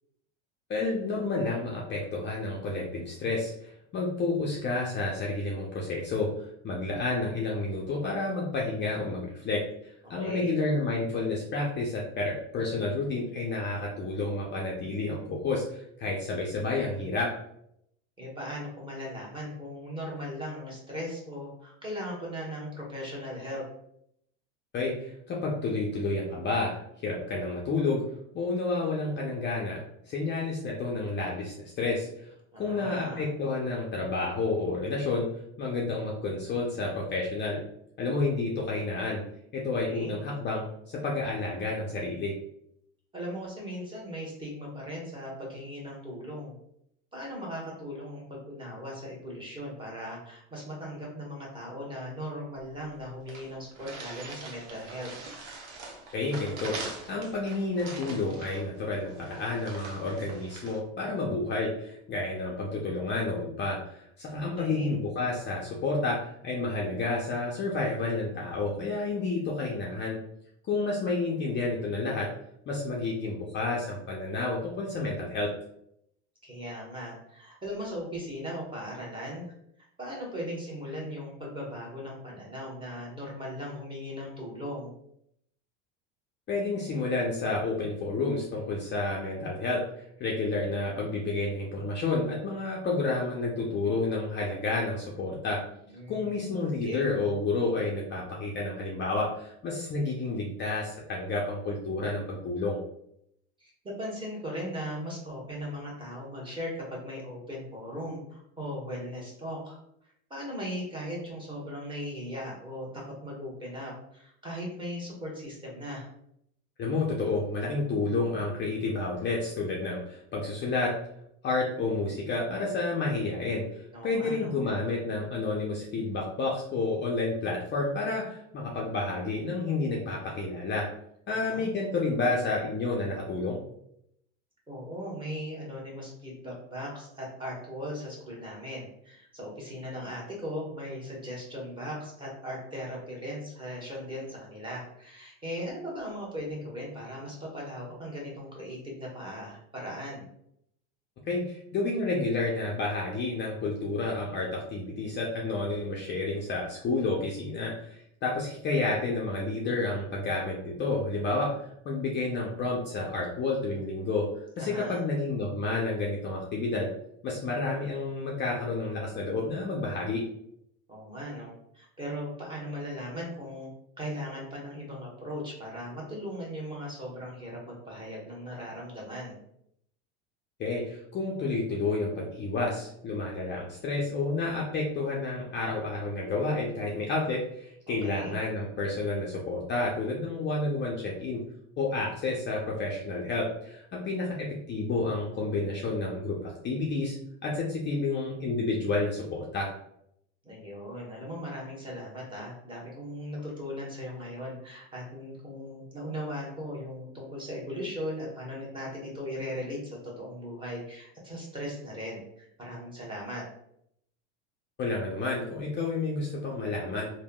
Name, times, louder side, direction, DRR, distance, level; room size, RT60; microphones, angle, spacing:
voice 1, 0.7-9.6 10.1-17.3 24.7-28.0 28.3-32.3 32.6-35.3 35.6-37.6 38.0-39.2 39.5-42.4 56.1-70.2 70.7-72.3 72.7-75.5 86.5-89.8 90.2-95.6 96.1-102.8 116.8-120.9 121.4-130.9 131.3-133.6 151.3-161.5 161.8-164.3 164.6-166.9 167.2-170.2 180.6-191.4 191.8-197.2 197.4-199.7 214.8-217.1, left 3 dB, 30° left, -3 dB, 0.5 m, -30 dB
voice 2, 10.0-10.5 18.2-23.7 32.5-33.3 39.8-40.1 43.1-46.6 47.1-55.1 64.6-64.9 76.4-79.5 80.0-84.9 95.9-96.4 96.8-97.0 103.6-109.8 110.3-116.1 123.9-124.5 131.3-131.7 134.7-150.2 164.6-165.0 170.9-173.7 174.0-179.4 187.9-188.4 200.4-213.5, equal, 15° right, -4 dB, 1.0 m, -38 dB
sound 1, 52.6-52.7 52.9-53.0 53.3-60.8, right 3 dB, 80° right, 0.8 m, -42 dB
3.4 x 2.1 x 2.2 m, 0.74 s
supercardioid pair, 100°, 36 cm